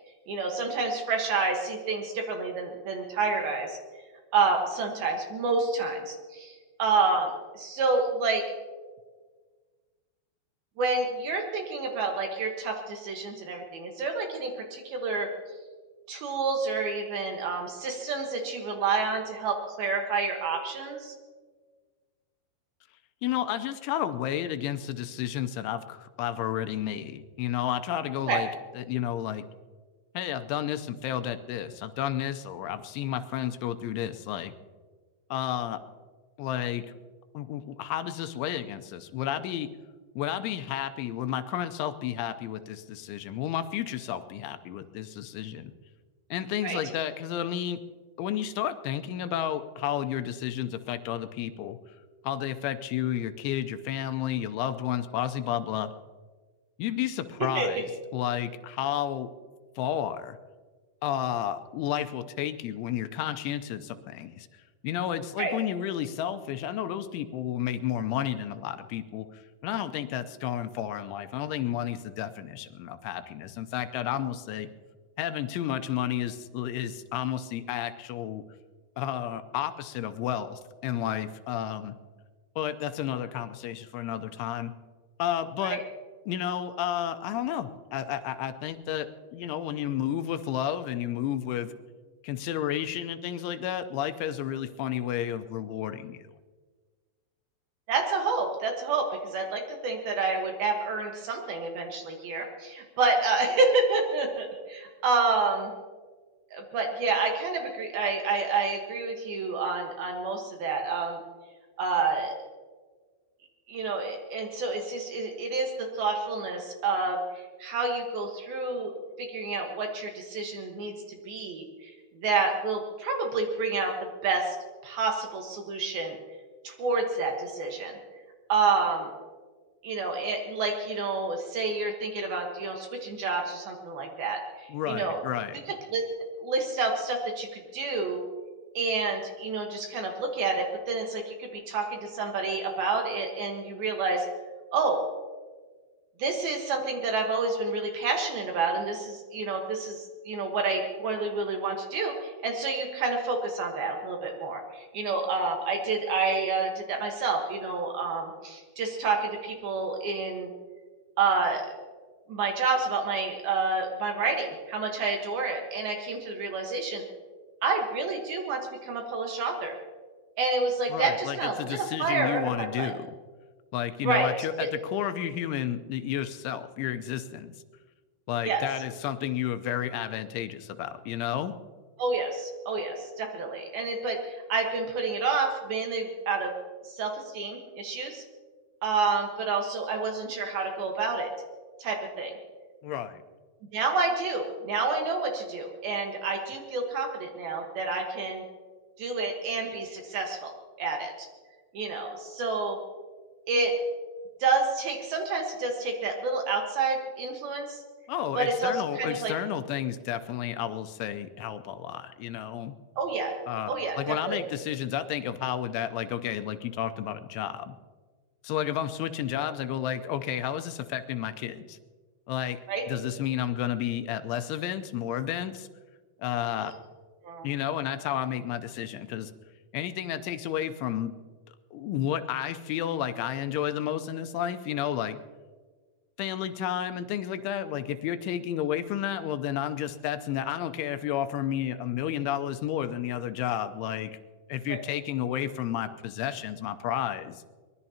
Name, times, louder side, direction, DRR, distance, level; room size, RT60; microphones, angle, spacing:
voice 1, 0.3-3.8 4.3-8.4 10.8-15.3 16.1-21.1 28.3-28.4 46.6-46.8 57.6-57.7 65.4-65.5 85.6-85.8 97.9-105.7 106.5-111.2 111.8-112.3 113.7-117.2 117.6-118.9 119.2-123.9 124.2-124.6 124.8-126.2 126.6-128.0 128.5-129.1 129.8-135.2 135.7-136.0 136.4-137.5 137.7-138.2 138.8-144.3 144.7-145.0 146.2-160.5 161.2-161.6 162.3-167.0 167.6-169.8 170.4-172.9 174.0-174.3 174.6-174.7 178.4-178.6 182.0-186.5 186.9-188.2 188.8-191.3 191.8-192.3 193.7-198.4 199.0-200.4 200.8-201.3 201.7-202.8 203.5-203.7 204.4-207.8 208.3-209.3 213.0-213.3 213.7-214.0 214.3-214.4 222.7-222.8 226.6-226.7 227.2-227.5 244.7-244.8, right 4 dB, 65° right, 3 dB, 2.8 m, -29 dB
voice 2, 23.2-29.5 30.1-34.5 35.3-35.8 36.4-36.9 37.3-39.7 40.2-45.7 46.3-47.8 48.2-51.8 52.2-55.9 56.8-59.3 59.8-60.4 61.0-64.5 64.8-74.7 75.2-78.4 79.0-81.9 82.6-84.7 85.2-85.8 86.3-91.7 92.2-96.2 134.7-135.6 170.9-173.1 173.7-177.5 178.3-181.5 192.8-193.2 208.1-212.7 213.5-217.8 218.4-221.8 222.3-222.6 222.9-225.7 226.2-226.7 227.4-229.3 229.7-231.1 231.7-235.2 236.2-244.2 244.5-247.4, left 11 dB, 85° left, 10 dB, 3.1 m, -31 dB
23.5 x 20.0 x 2.9 m, 1.4 s
omnidirectional pair, 5.5 m